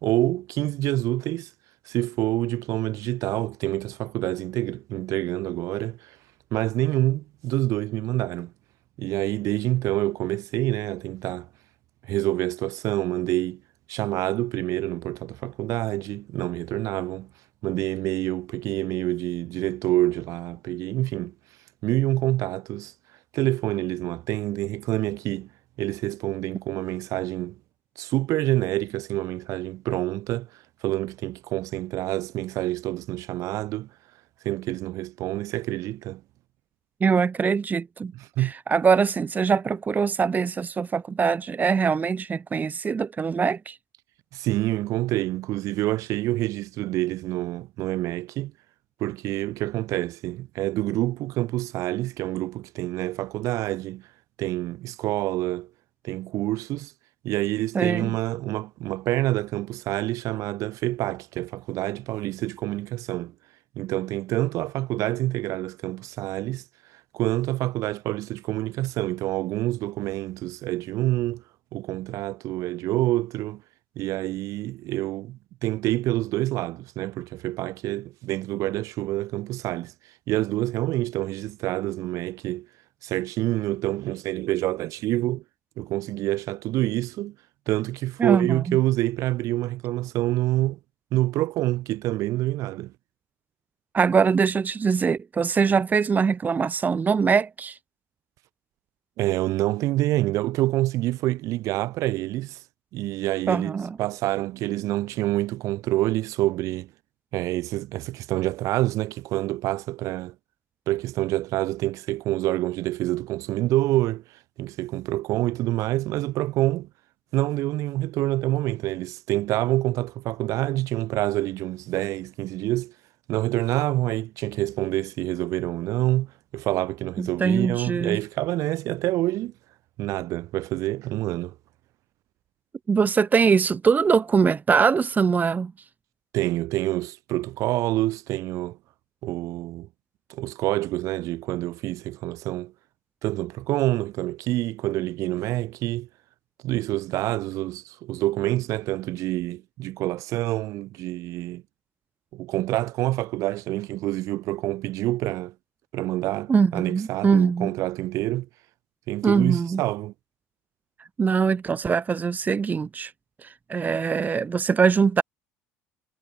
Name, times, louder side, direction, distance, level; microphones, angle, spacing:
voice 1, 0.0-1.5 1.8-6.2 6.5-8.5 9.0-11.5 12.0-13.6 13.9-17.3 17.6-21.3 21.8-22.9 23.3-25.5 25.8-27.6 28.0-33.9 34.4-36.2 38.1-38.5 44.3-48.5 49.0-54.1 54.4-55.7 56.0-56.9 57.2-63.3 63.7-66.6 67.1-71.4 71.7-73.6 73.9-79.9 80.3-82.7 83.0-85.4 85.8-87.3 87.7-90.8 91.1-92.9 99.2-102.6 102.9-106.9 107.3-110.3 110.9-116.9 117.3-122.9 123.3-129.5 130.0-131.5 136.3-138.8 139.2-139.9 140.3-142.7 143.2-146.1 146.6-151.6 152.3-155.5 155.9-158.5 159.1-160.1, right 16 dB, 65° right, 3.2 m, -27 dB
voice 2, 37.0-38.1 38.4-43.8 57.7-58.1 88.2-88.8 93.9-97.8 103.5-104.0 127.2-128.2 132.9-135.7 156.5-157.7 159.2-159.8 161.2-163.1 163.4-165.2, right 5 dB, 30° right, 2.4 m, -22 dB
supercardioid pair, 85°, 6 cm